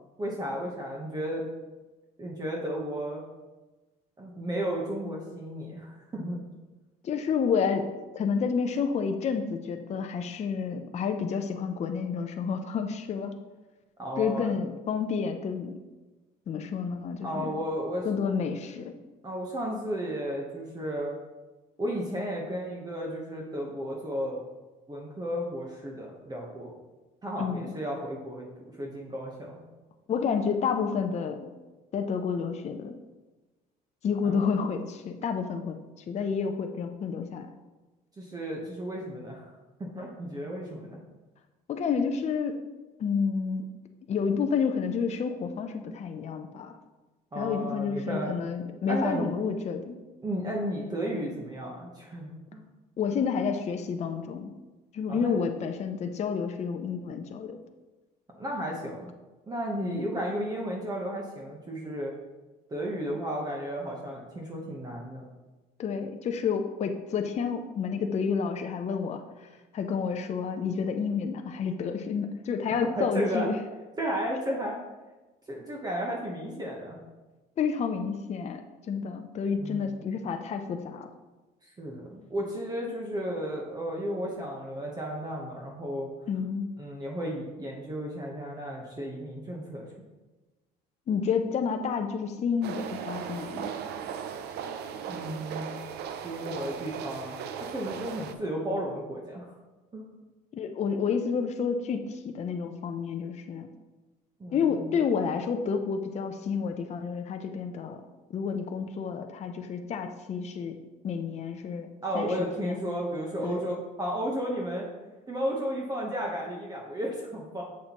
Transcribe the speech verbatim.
为啥？为啥？你觉得你觉得德国呃没有中国吸引你？就是我可能在这边生活一阵子，觉得还是我还是比较喜欢国内那种生活方式吧，就是哦更方便，更怎么说呢，就哦，是我我更多的美食。啊，我上次也就是我以前也跟一个就是德国做文科博士的聊过，他好像也是要嗯，回国读设计高校。我感觉大部分的在德国留学的几乎都会嗯，回去，大部分会回去，但也有会人会留下来。这是这是为什么呢？你觉得为什么呢？我感觉就是，嗯，有一部分就可能就是生活方式不太一样吧，还有一部分啊，就是可明白。能没哎，那你法融入这里。你哎你德语怎么样啊？就我现在还在学习当中，就是啊，因为我那本身的交流是用英文交流的。那还行。那你我感觉用英文交流还行，就是德语的话，我感觉好像听说挺难的。对，就是我昨天我们那个德语老师还问我，还跟我说你觉得英语难还是德语难？就是他要造这个句，这还这还这这感觉还挺明显的。非常明显，真的，德语真的嗯，语法太复杂了。是的，我其实就是呃，因为我想留在加拿大嘛，然后嗯，嗯，也会研究一下加拿大的这些移民政策什么的。你觉得加拿大就是吸引你的地方是哪里？嗯，吸引我的地方，它确实是个很自由包容的国家。就是我我意思就是说具体的那种方面，就是因为我对嗯，我来说，德国比较吸引我的地方就是它这边的，如果你工作了，它就是假期是每年是啊，三我有听十天。说，比如说欧洲，对，好像欧洲你们你们欧洲一放假，感觉一两个月想放。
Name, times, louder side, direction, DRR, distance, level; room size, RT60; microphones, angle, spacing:
voice 1, 0.2-1.4 2.2-3.2 4.2-6.4 14.0-14.5 17.2-18.3 19.2-21.1 21.8-24.4 24.9-26.7 27.2-29.6 34.2-34.4 38.2-39.5 39.8-41.0 47.3-48.3 48.9-49.3 50.2-52.6 55.1-55.4 58.4-59.1 59.5-62.1 62.7-65.2 73.0-73.5 74.0-74.8 75.5-77.0 79.6-80.1 81.6-86.1 86.8-89.9 95.1-95.8 96.2-99.5 99.9-100.0 104.4-105.0 112.0-114.9 115.3-117.6, equal, 25° right, -1 dB, 1.0 m, -33 dB
voice 2, 7.0-7.9 8.1-13.3 14.2-15.7 16.5-17.5 18.0-18.9 27.4-27.7 30.1-31.5 31.9-33.0 34.0-35.8 36.1-37.5 41.7-42.6 43.0-43.7 44.1-46.8 47.4-50.0 53.0-54.5 54.9-57.6 59.8-60.2 65.8-69.5 69.7-73.6 77.6-78.6 78.9-81.1 86.3-86.7 91.1-93.7 100.5-103.7 104.5-108.0 108.3-110.8 111.0-111.9 112.1-112.3 112.6-112.8 113.4-113.6, left 6 dB, 40° left, 5 dB, 0.6 m, -30 dB
sound 1, 92.6-98.3, right 7 dB, 75° right, 0.6 m, -37 dB
7.2 x 6.5 x 3.0 m, 1.2 s
cardioid pair, 110°, 17 cm